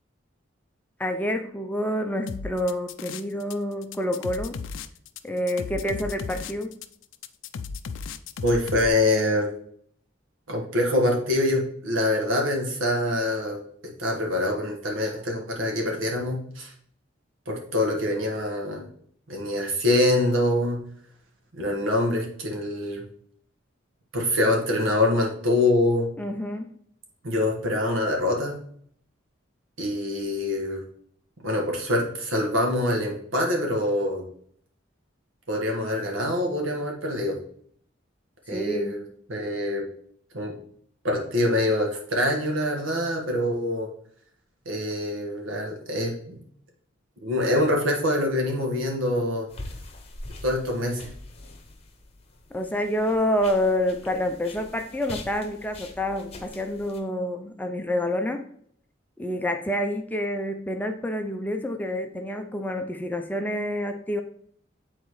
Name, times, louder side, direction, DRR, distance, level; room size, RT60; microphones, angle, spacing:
voice 1, 1.0-4.6 5.2-6.8 26.2-26.7 38.5-39.0 52.5-58.4 59.2-64.2, left 1 dB, 10° left, 5 dB, 0.5 m, -28 dB
sound 1, 2.3-3.5 3.8-8.9, left 5 dB, 75° left, 0.4 m, -35 dB
voice 2, 8.4-9.5 10.5-13.6 14.0-16.7 17.5-18.9 19.3-20.8 21.5-23.0 24.1-26.1 27.2-28.6 29.8-30.8 31.4-34.2 35.5-37.4 38.5-39.0 39.3-39.9 40.3-40.5 41.0-43.9 44.6-46.4 47.2-49.5 50.4-51.1, left 1 dB, 85° right, 0 dB, 1.6 m, -25 dB
sound 2, 49.5-57.0, left 2 dB, 30° left, 0.9 m, -43 dB
9.1 x 4.1 x 3.1 m, 0.63 s
head